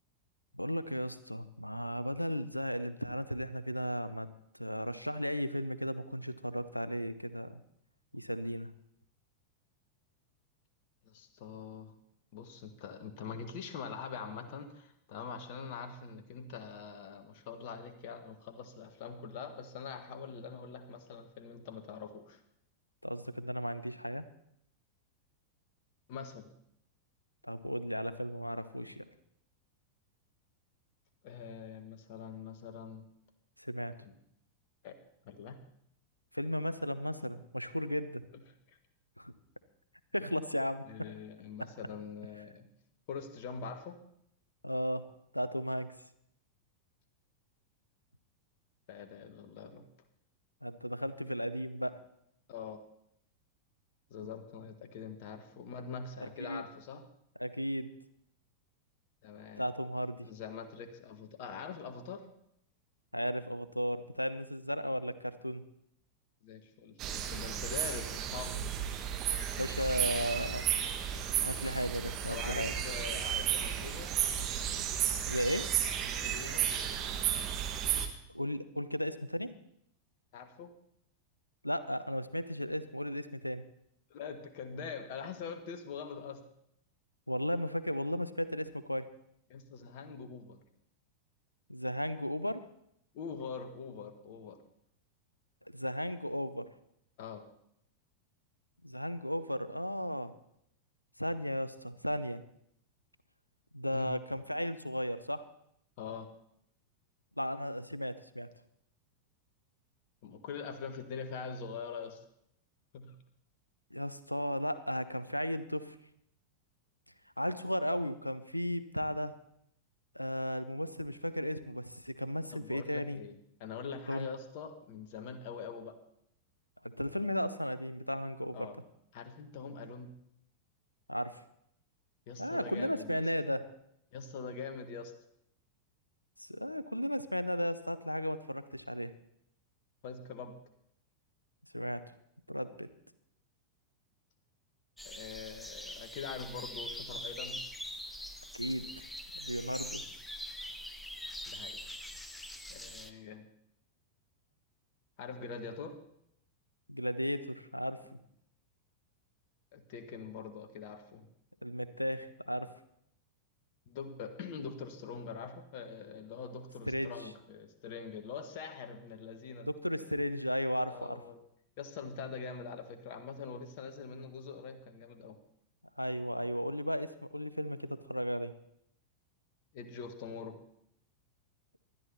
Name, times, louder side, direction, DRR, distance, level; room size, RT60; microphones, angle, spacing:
voice 1, 0.5-4.3 4.5-7.6 8.1-8.7 23.0-24.3 27.4-29.1 33.6-33.9 36.3-38.2 39.2-39.3 40.1-40.8 41.6-41.7 44.6-45.1 45.3-45.9 50.6-52.0 56.4-56.6 57.4-57.9 59.6-60.3 63.1-65.6 69.6-70.7 71.4-72.7 75.3-75.7 78.3-79.6 81.6-83.6 87.3-89.1 91.7-92.7 95.7-96.7 98.8-100.3 101.2-102.4 103.7-105.4 107.4-108.5 113.9-116.0 117.4-119.4 120.1-123.2 124.1-124.3 126.8-128.7 131.1-131.4 132.4-133.7 136.4-139.1 141.7-142.0 142.5-142.9 148.5-149.1 149.3-150.0 156.9-158.0 161.6-162.7 166.9-167.3 169.6-171.2 176.0-178.5, equal, 90° left, 15 dB, 0.7 m, -35 dB
voice 2, 11.0-11.9 12.3-22.4 26.1-26.5 31.2-33.0 34.0-34.1 34.8-35.0 35.2-35.6 40.9-42.7 43.1-44.0 48.9-49.8 52.5-52.8 54.1-57.1 59.2-59.7 60.2-62.3 66.4-68.8 72.3-74.1 76.1-76.7 80.3-80.7 84.1-86.4 89.5-90.6 93.1-94.6 97.2-97.4 103.9-104.1 106.0-106.3 110.2-112.3 112.9-113.2 122.5-126.0 128.5-128.8 129.1-130.1 132.3-133.2 134.1-135.1 140.0-140.6 145.0-147.6 151.5-151.8 152.3-152.4 152.7-153.5 155.2-156.0 159.7-161.3 163.9-169.7 170.9-171.4 171.8-175.4 179.7-180.6, left 6 dB, 50° left, 8 dB, 1.7 m, -44 dB
sound 1, 67.0-78.1, right 9 dB, 35° right, 1.6 m, -33 dB
sound 2, 145.0-153.1, left 1 dB, 5° left, 1.1 m, -43 dB
19.5 x 12.5 x 4.2 m, 0.73 s
figure-of-eight pair, 90°, 0 cm